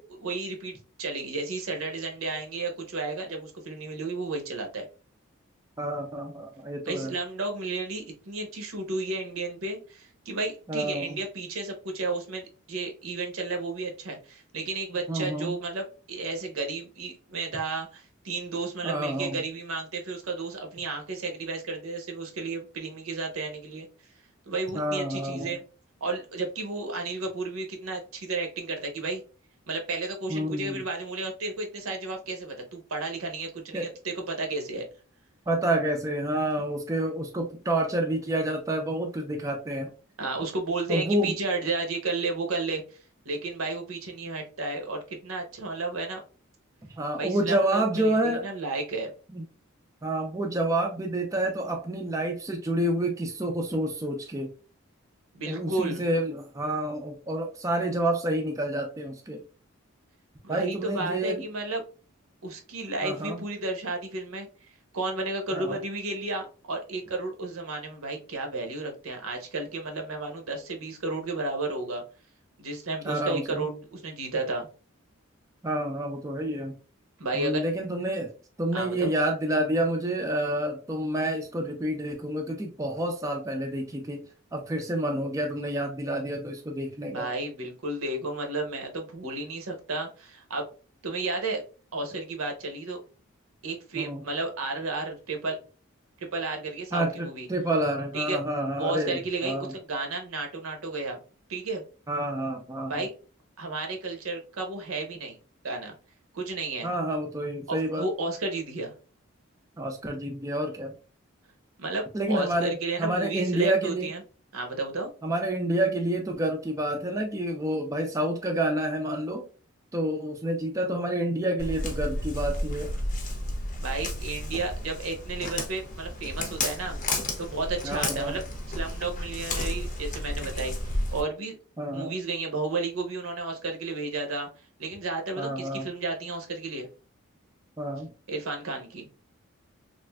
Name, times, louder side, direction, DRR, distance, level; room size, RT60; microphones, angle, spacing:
voice 1, 0.0-4.9 6.9-23.9 24.5-25.6 26.0-29.2 29.7-34.9 40.2-43.0 43.2-46.2 47.2-49.1 55.3-56.0 60.4-61.8 62.4-72.0 72.6-74.7 77.2-77.7 78.7-79.1 87.0-90.7 91.0-91.6 91.9-93.0 93.6-95.6 96.3-97.5 98.1-98.4 98.8-101.2 101.5-101.8 102.9-103.1 103.6-105.4 105.6-106.0 106.3-106.9 107.7-108.9 111.8-114.2 114.5-115.1 123.8-127.0 127.4-128.4 128.7-131.6 131.9-134.5 134.8-136.9 138.3-139.1, right 3 dB, 85° right, 4 dB, 0.7 m, -32 dB
voice 2, 5.8-7.1 10.7-11.2 15.1-15.5 18.8-19.4 24.8-25.5 30.3-30.8 33.7-33.9 35.5-39.9 40.9-41.3 47.0-48.5 49.3-49.4 50.0-54.5 55.4-59.4 60.5-61.4 63.0-63.4 65.5-65.8 73.0-73.7 75.6-76.7 77.3-78.3 78.6-84.2 84.5-87.3 94.0-94.2 96.9-99.7 102.1-103.0 106.8-108.0 109.8-110.9 112.1-114.1 115.2-119.4 119.9-122.9 127.8-128.4 131.8-132.1 135.4-135.9 137.8-138.1, right 1 dB, 15° right, 2 dB, 0.3 m, -29 dB
Walk footsteps, 121.6-131.2, left 1 dB, 35° left, 0.6 m, -32 dB
3.1 x 2.5 x 2.2 m, 0.36 s
head